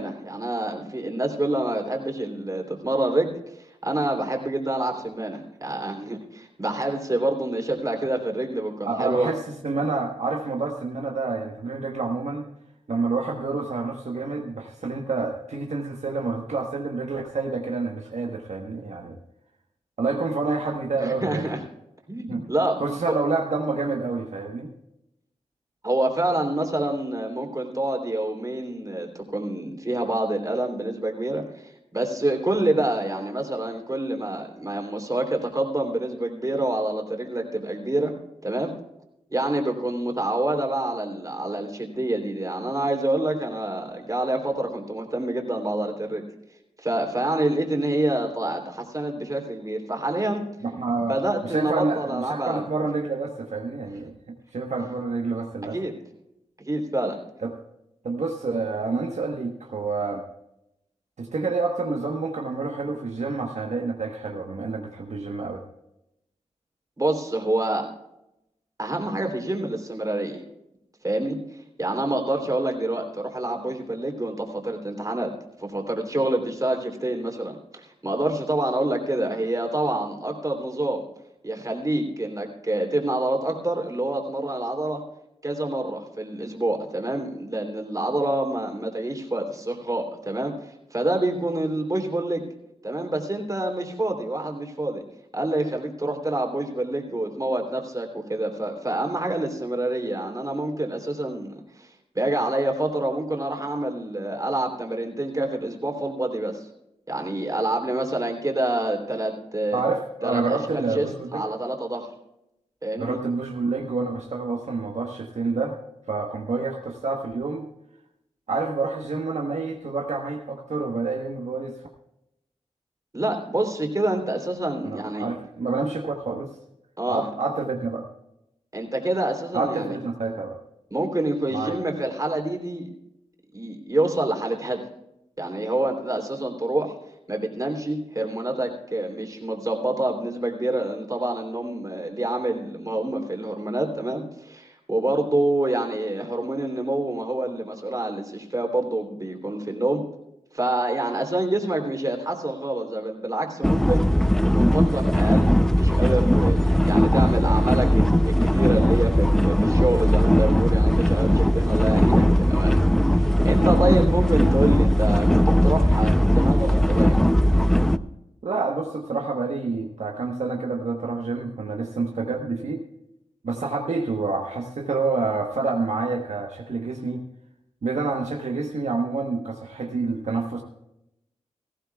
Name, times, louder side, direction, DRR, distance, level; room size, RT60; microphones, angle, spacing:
voice 1, 0.0-3.3 3.6-9.3 20.9-21.6 22.1-23.2 25.8-38.1 38.4-38.7 39.3-46.2 46.8-50.4 51.1-52.6 55.7-55.9 56.6-57.2 67.0-67.9 68.8-70.4 71.0-71.4 71.8-75.3 75.6-81.0 81.4-85.0 85.4-92.4 92.8-95.0 95.3-106.7 107.1-109.8 110.2-112.1 112.8-113.2 123.1-125.3 127.0-127.2 128.7-130.0 130.9-132.9 133.5-134.8 135.4-136.9 137.3-150.0 150.5-154.1 154.5-162.8 163.1-167.2, right 1 dB, 30° right, 2 dB, 3.3 m, -27 dB
voice 2, 8.9-12.5 12.9-19.2 20.0-21.4 22.3-22.5 22.8-24.7 50.6-51.2 51.4-54.1 54.5-55.7 57.4-57.5 58.0-60.2 61.2-65.6 109.7-111.4 113.0-115.8 116.1-117.7 118.5-121.8 124.8-126.5 127.1-128.0 129.5-130.6 131.5-131.8 163.5-163.9 168.4-172.8 173.4-177.2 177.8-180.6, right 3 dB, 70° right, 1 dB, 1.2 m, -28 dB
sound 1, 153.6-168.0, equal, 5° left, 0.6 m, -19 dB
18.5 x 15.0 x 2.4 m, 0.84 s
cardioid pair, 50°, 12 cm